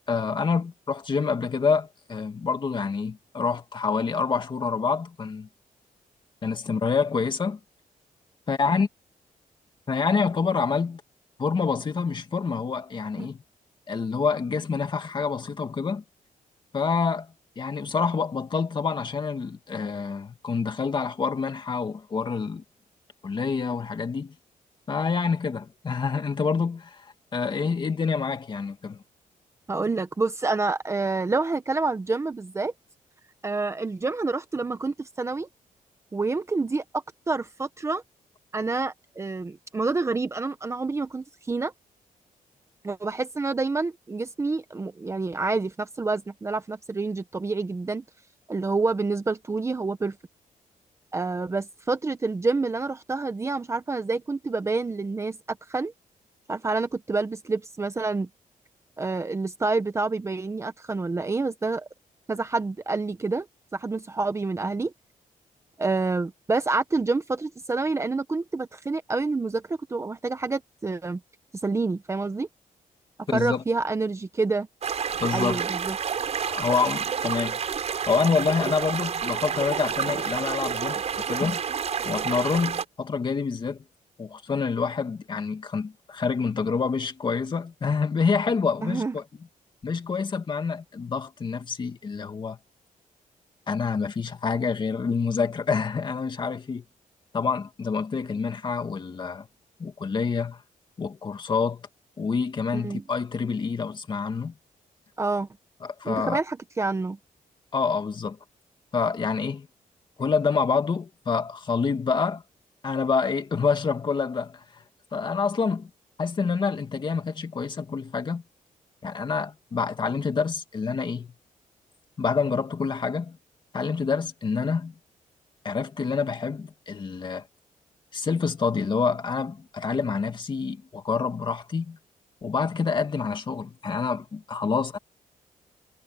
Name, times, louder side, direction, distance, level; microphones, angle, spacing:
voice 1, 0.1-5.5 6.4-7.6 8.5-8.9 9.9-11.0 11.4-13.4 13.9-16.0 16.7-17.3 17.6-22.6 23.2-24.3 24.9-27.1 27.3-29.0 73.3-73.6 75.2-75.6 76.5-77.7 78.0-81.6 82.0-83.8 84.2-89.2 89.8-92.6 93.7-96.8 97.3-99.5 99.8-100.6 101.0-101.9 102.2-104.5 105.8-106.4 107.7-108.4 108.9-109.7 110.2-112.4 112.8-114.8 115.1-115.9 116.2-118.4 119.0-121.3 122.2-123.4 123.7-124.9 125.6-127.4 128.1-132.0 132.4-135.0, left 5 dB, 35° left, 2.3 m, -27 dB
voice 2, 29.7-32.7 33.4-35.5 36.1-38.0 38.5-41.7 42.8-48.0 48.5-50.2 51.1-55.9 56.5-58.3 59.0-61.9 62.3-63.5 63.7-64.9 65.8-71.2 71.6-72.5 73.3-74.7 75.3-76.0 88.8-89.1 102.7-103.0 105.2-105.5 106.0-107.2, right 3 dB, 20° right, 0.9 m, -28 dB
sound 1, 74.8-82.8, right 7 dB, 50° right, 6.4 m, -29 dB
wide cardioid pair, 165°, 14 cm